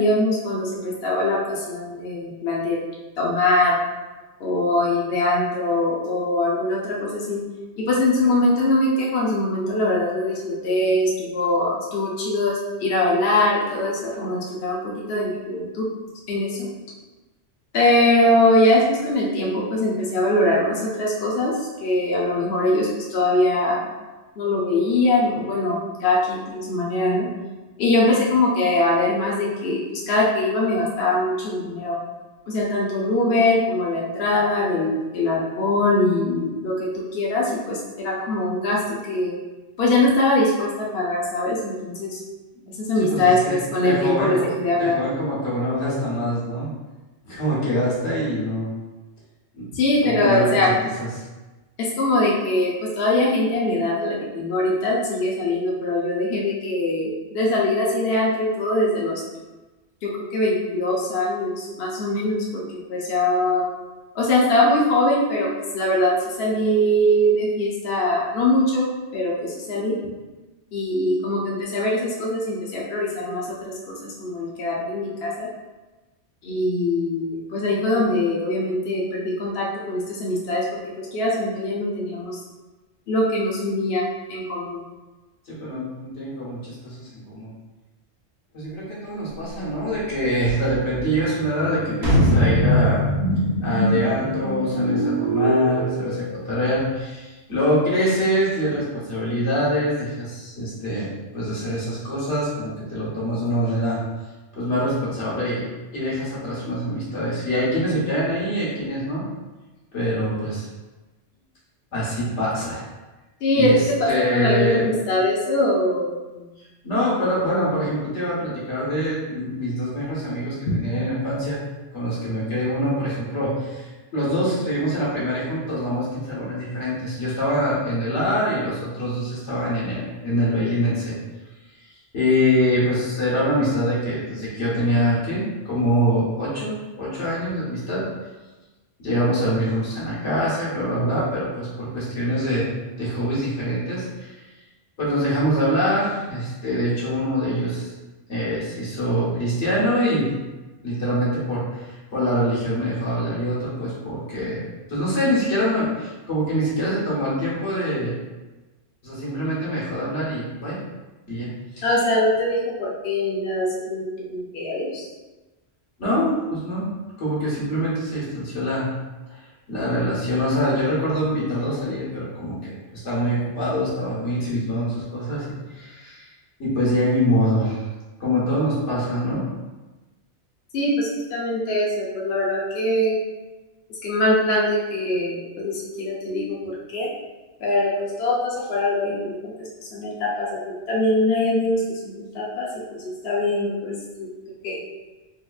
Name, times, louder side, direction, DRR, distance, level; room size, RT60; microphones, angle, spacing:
voice 1, 0.0-2.8 3.2-3.8 4.4-7.4 7.8-15.9 16.3-16.7 17.7-23.9 24.4-27.3 27.8-32.0 32.5-39.4 39.8-42.2 42.8-45.0 49.7-50.7 51.8-59.2 60.0-63.6 64.1-65.5 65.7-68.9 69.1-70.0 70.7-75.5 76.4-82.4 83.1-84.8 113.4-113.7 114.0-116.4 120.7-120.8 161.8-165.1 180.7-183.2 184.0-187.1 187.6-194.3 194.6-194.8, left 1 dB, 65° left, -4 dB, 0.8 m, -22 dB
voice 2, 43.0-44.5 44.8-46.7 47.2-48.7 49.5-49.6 50.0-51.1 85.5-87.5 88.5-93.0 93.6-104.0 104.5-109.3 109.9-110.7 111.9-112.8 113.5-115.2 116.8-121.6 121.9-131.1 131.7-138.1 139.0-142.6 143.0-144.5 145.0-147.9 148.3-150.3 150.8-154.6 154.9-158.1 159.0-160.8 161.3-162.0 166.0-166.9 167.2-168.9 169.3-176.3 176.6-177.9 178.2-179.4, equal, 80° left, -7 dB, 1.4 m, -24 dB
sound 1, 90.0-90.1 90.4-96.6, equal, 45° left, 1.1 m, -24 dB
sound 2, 92.0-94.8 95.2-95.3, equal, 60° right, 1.2 m, -21 dB
4.2 x 2.4 x 2.3 m, 1.2 s
omnidirectional pair, 1.2 m